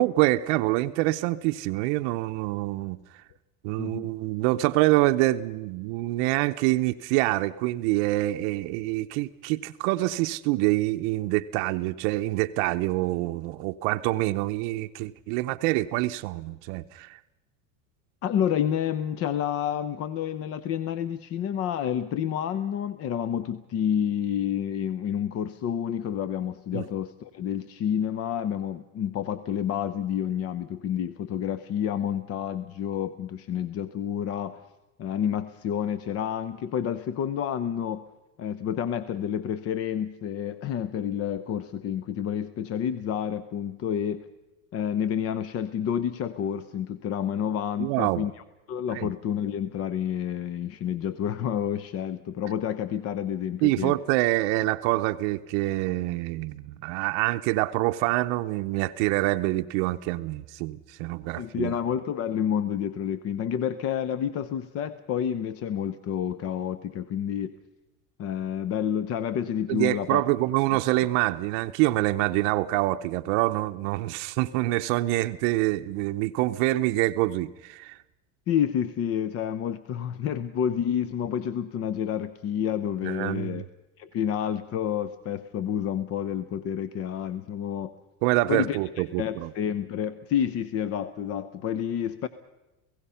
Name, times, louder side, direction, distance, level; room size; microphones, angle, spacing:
voice 1, 0.0-3.0 3.6-17.2 26.7-26.8 47.8-48.2 48.9-49.1 53.6-61.7 69.7-78.0 83.0-83.6 88.2-89.5, right 18 dB, 65° right, 0.7 m, -26 dB
voice 2, 18.2-34.6 35.0-38.0 38.4-44.3 44.7-48.3 48.7-54.0 61.4-67.6 68.2-70.2 70.7-70.8 78.5-83.7 84.0-87.9 88.5-92.3, left 9 dB, 40° left, 0.7 m, -29 dB
28.5 x 17.0 x 5.7 m
supercardioid pair, 140°, 39 cm